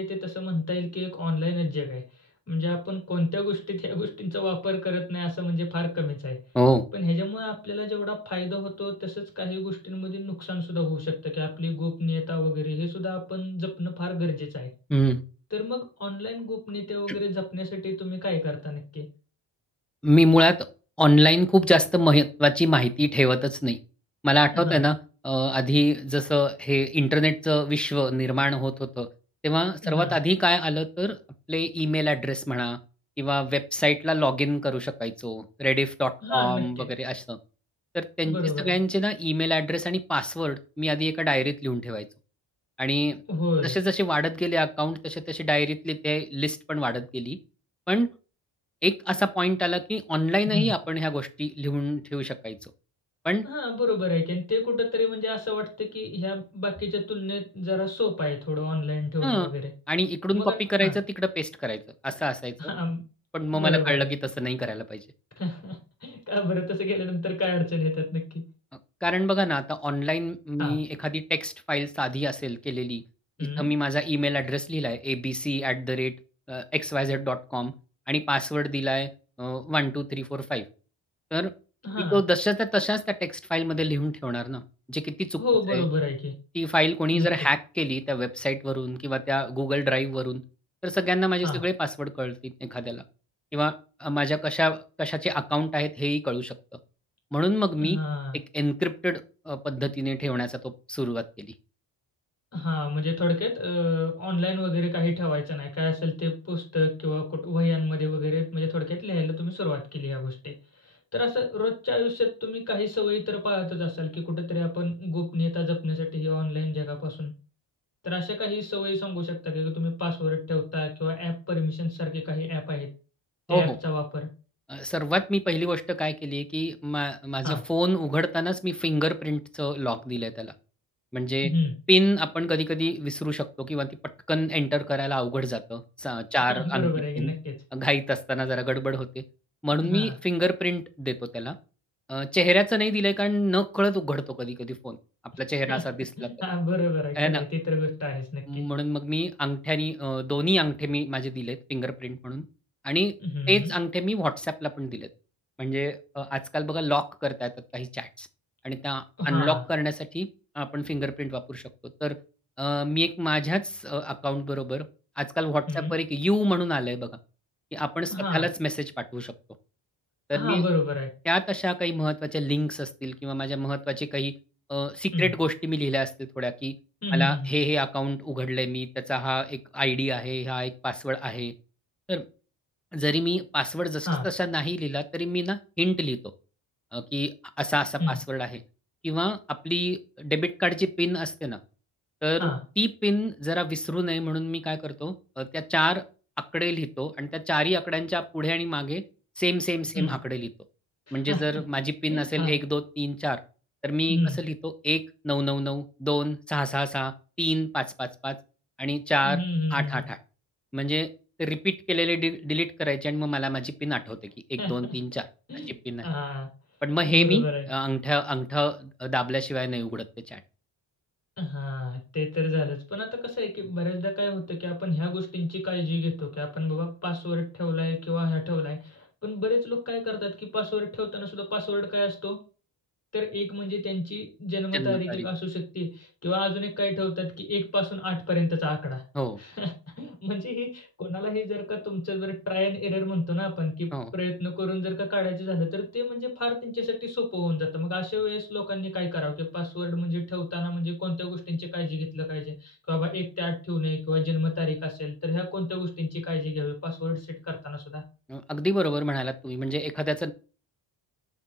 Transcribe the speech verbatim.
ते तसं म्हणता येईल, की एक ऑनलाईनच जग आहे. म्हणजे आपण कोणत्या गोष्टीत ह्या गोष्टींचा वापर करत नाही असं म्हणजे फार कमीच आहे. हो. पण ह्याच्यामुळे आपल्याला जेवढा फायदा होतो तसंच काही गोष्टींमध्ये नुकसानसुद्धा होऊ शकतं, की आपली गोपनीयता वगैरे हे सुद्धा आपण जपणं फार गरजेचं आहे. हं. तर मग ऑनलाईन गोपनीयता वगैरे जपण्यासाठी तुम्ही काय करता नक्की? मी मुळात ऑनलाईन खूप जास्त महत्त्वाची माहिती ठेवतच नाही. मला आठवतंय हां. ना, अ, आधी जसं हे इंटरनेटचं विश्व निर्माण होत होतं, तेव्हा सर्वात हां. आधी काय आलं तर आपले ईमेल ॲड्रेस म्हणा किंवा वेबसाईटला लॉग इन करू शकायचो. हां, रेडिफ.कॉम नक्कीच. वगैरे असं. तर त्यांचे बरोबर आहे. सगळ्यांचे ना ईमेल ॲड्रेस आणि पासवर्ड मी आधी एका डायरीत लिहून ठेवायचो. आणि होय. जसे-जसे वाढत गेले अकाउंट तसे-तसे डायरीतली ते लिस्ट पण वाढत गेली. पण एक असा पॉइंट आला, की ऑनलाईनही हं. आपण ह्या गोष्टी लिहून ठेवू शकायचो. पण हां, बरोबर आहे की आणि ते कुठेतरी म्हणजे असं वाटतं, की ह्या बाकीच्या तुलनेत जरा सोपं आहे थोडं ऑनलाईन ठेवणं हां. वगैरे. आणि इकडून मग कॉपी आता हां. करायचं, तिकडं पेस्ट करायचं असं असायचं. हां, पण मग मला बरोबर कळलं, आहे. की तसं नाही करायला पाहिजे. का बरं तसं केल्यानंतर काय अडचणी येतात नक्की? अ, कारण बघा ना, आता ऑनलाईन हां. मी एखादी टेक्स्ट फाईल साधी असेल केलेली, हं. जिथं मी माझा email address लिहिलाय ABC at the rate अ, एक्स-वाय-झेड.कॉम आणि पासवर्ड दिलाय अ, one two three four five तर मी तो हां. जशाच्या तशाच त्या टेक्स्ट फाईलमध्ये लिहून ठेवणार ना, जे किती हो, चुकीचं आहे. बरोबर आहे की. ती फाईल कोणी जर नक्कीच. हॅक केली त्या वेबसाईटवरून किंवा त्या Google ड्राईव्हवरून, तर सगळ्यांना माझे हां. सगळे पासवर्ड कळतील एखाद्याला किंवा अ, माझ्या कशा कशाचे अकाउंट आहेत हेही कळू शकतं. म्हणून मग मी हां. एक एन्क्रिप्टेड अ, पद्धतीने ठेवण्याचा तो सुरुवात केली. हां, म्हणजे थोडक्यात अ, ऑनलाईन वगैरे काही ठेवायचं नाही. काय असेल ते पुस्तक किंवा कुठ वह्यांमध्ये वगैरे म्हणजे थोडक्यात लिहायला तुम्ही सुरुवात केली ह्या गोष्टी. तर असं रोजच्या आयुष्यात तुम्ही काही सवयी तर पाळतच असाल, की कुठेतरी आपण गोपनीयता जपण्यासाठी हे ऑनलाईन जगापासून. तर अशा काही सवयी सांगू शकता का, की तुम्ही पासवर्ड ठेवता किंवा ॲप परमिशन्स सारखे काही ॲप आहेत, हो, त्या हो. ॲपचा वापर? अ, सर्वात मी पहिली गोष्ट काय केली आहे, की मा माझा हां. फोन उघडतानाच मी फिंगरप्रिंटचं लॉक दिलंय त्याला. म्हणजे हं. पिन आपण कधी-कधी विसरू शकतो किंवा ती पटकन एंटर करायला अवघड जातं. सा चार अंकी बरोबर आहे की पिन नक्कीच. घाईत असताना जरा गडबड होते. म्हणून मी हां. फिंगरप्रिंट देतो त्याला. अ, चेहऱ्याचं नाही दिलंय कारण नकळत उघडतो कधी-कधी फोन. आपला चेहरा असा दिसला तर. हां, बरोबर आहे. आहे खरं ना? आहे. ती तर गोष्ट आहेच नक्की. म्हणून मग मी अंगठ्यानी अ, दोन्ही अंगठे मी माझे दिलेत फिंगरप्रिंट म्हणून आणि तेच हं. अंगठे मी WhatsAppला पण दिलेत. म्हणजे अ, आजकाल बघा लॉक करता येतात काही चॅट्स आणि त्या हां. अनलॉक करण्यासाठी आपण फिंगरप्रिंट वापरू शकतो. तर अ, मी एक माझ्याच अ, अकाउंटबरोबर आजकाल हं. WhatsAppवर एक यू म्हणून आलंय बघा, की आपण हां. स्वतःलाच मेसेज पाठवू शकतो. तर हां, मी बरोबर आहे. त्यात अशा काही महत्त्वाच्या लिंक्स असतील किंवा माझ्या महत्त्वाचे काही हं. सिक्रेट गोष्टी मी लिहिल्या असतील थोड्या, की हं, हं, मला हं, हं. हे, हे अकाउंट उघडलंय मी, त्याचा हा एक आयडी आहे, हा एक पासवर्ड आहे. तर जरी मी पासवर्ड हां. जसाच्या तसा नाही लिहिला, तरी मी ना हिंट लिहितो, अ, की असा-असा हं. पासवर्ड आहे किंवा आपली डेबिट कार्डची पिन असते ना, तर हां. ती पिन जरा विसरू नये म्हणून मी काय करतो, अ, त्या चार आकडे लिहितो आणि त्या चारही आकड्यांच्या पुढे आणि मागे सेम, सेम, सेम हं. आकडे लिहितो. म्हणजे जर माझी पिन असेल हां. एक दोन तीन चार तर मी हं. कसं लिहितो एक नऊ नऊ नऊ, दोन सहा सहा सहा, तीन पाच पाच पाच आणि हं, चार हं, आठ हं, आठ हं. आठ म्हणजे ते रिपीट केलेले डि डिलीट करायचे आणि मग मला माझी पिन आठवते, की एक दोन तीन चार अशी पिन आहे. हां. पण मग हे मी बरोबर आहे. अ, अंगठ्या अंगठा दाबल्याशिवाय नाही उघडत ते चॅट. हां, ते तर झालंच. पण आता कसं आहे, की बऱ्याचदा काय होतं, की आपण ह्या गोष्टींची काळजी घेतो, की आपण बाबा पासवर्ड ठेवलाय किंवा ह्या ठेवलाय. पण बरेच लोक काय करतात, की पासवर्ड ठेवताना सुद्धा पासवर्ड काय असतो? तर एक म्हणजे त्यांची जन्मतारीख एक जन्मतारीख. असू शकते किंवा अजून एक काय ठेवतात, की एक पासून आठ पर्यंतचा आकडा. हो, म्हणजे ही कोणालाही जर का तुमचं जर ट्राय एंड एरर म्हणतो ना आपण, की हो. प्रयत्न करून जर का काढायचं झालं, तर ते म्हणजे फार त्यांच्यासाठी सोपं होऊन जातं. मग अशा वेळेस लोकांनी काय करावं, की पासवर्ड म्हणजे ठेवताना म्हणजे कोणत्या गोष्टींची काळजी घेतलं पाहिजे? की बाबा एक ते आठ ठेवू नये किंवा जन्मतारीख असेल, तर ह्या कोणत्या गोष्टींची काळजी घ्यावी पासवर्ड सेट करताना सुद्धा? अ, अगदी बरोबर म्हणालात तुम्ही. म्हणजे एखाद्याचं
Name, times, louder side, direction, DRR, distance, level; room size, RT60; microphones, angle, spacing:
voice 1, 0.0-2.0 2.5-6.4 6.9-14.7 15.5-19.1 24.5-24.8 29.8-30.2 36.2-36.9 38.2-38.8 43.3-43.7 50.5-50.7 53.4-59.7 60.3-60.9 62.6-63.0 63.5-64.1 65.4-68.4 70.6-70.8 73.4-73.7 81.8-82.2 85.4-86.3 87.1-87.3 91.4-91.6 97.8-98.4 102.5-117.3 118.0-122.9 123.5-124.3 127.4-127.6 131.4-131.7 136.5-137.5 139.8-140.1 145.7-145.8 146.2-148.6 153.2-153.7 159.2-159.6 165.7-165.9 168.1-168.5 170.3-171.1 175.1-175.3 177.0-177.5 184.0-184.3 188.0-188.2 192.4-192.6 199.9-200.2 201.1-201.6 202.1-202.5 204.1-204.4 209.2-210.1 214.6-215.0 215.5-215.7 216.0-216.5 217.0-217.7 221.4-232.4 233.1-239.0 239.4-258.0, left 2 dB, 30° left, 2 dB, 4.2 m, -29 dB
voice 2, 6.5-6.9 14.9-15.2 17.1-17.2 20.0-20.7 21.0-23.8 24.2-25.0 25.2-29.1 29.4-31.2 31.5-32.8 33.2-37.4 37.9-42.1 42.8-43.2 43.6-47.4 47.9-48.1 48.8-52.7 53.2-53.5 59.2-59.5 59.9-62.6 63.3-65.0 69.0-73.0 73.6-76.1 76.5-77.7 78.1-79.1 79.4-80.7 81.3-81.5 82.0-84.6 84.9-85.4 85.7-85.8 86.5-90.4 90.8-93.0 93.5-93.7 94.0-96.5 97.3-98.0 98.3-101.5 123.5-123.8 124.7-130.5 131.1-131.5 131.9-133.9 134.3-136.9 137.2-137.3 137.7-139.2 139.6-141.6 142.1-145.0 145.4-146.3 147.2-147.4 148.5-152.4 152.8-153.1 153.5-155.1 155.6-158.3 158.6-160.3 160.5-161.6 162.0-162.2 162.6-164.9 165.2-167.1 167.7-169.3 170.3-170.6 171.3-174.3 174.7-176.8 177.1-181.5 182.1-182.2 182.9-186.2 186.9-188.6 189.0-189.4 189.6-191.6 192.2-192.5 192.8-196.0 196.5-199.0 199.4-200.5 201.1-203.4 203.8-208.4 208.8-209.4 209.7-210.2 210.7-211.1 211.4-214.2 214.5-215.3 215.7-216.1 216.8-220.4 234.7-235.3 239.1-239.4 243.9-244.1 258.3-260.3, equal, ahead, 10 dB, 1.2 m, -26 dB
7.2 x 5.4 x 4.1 m, 0.34 s
cardioid pair, 80°, 48 cm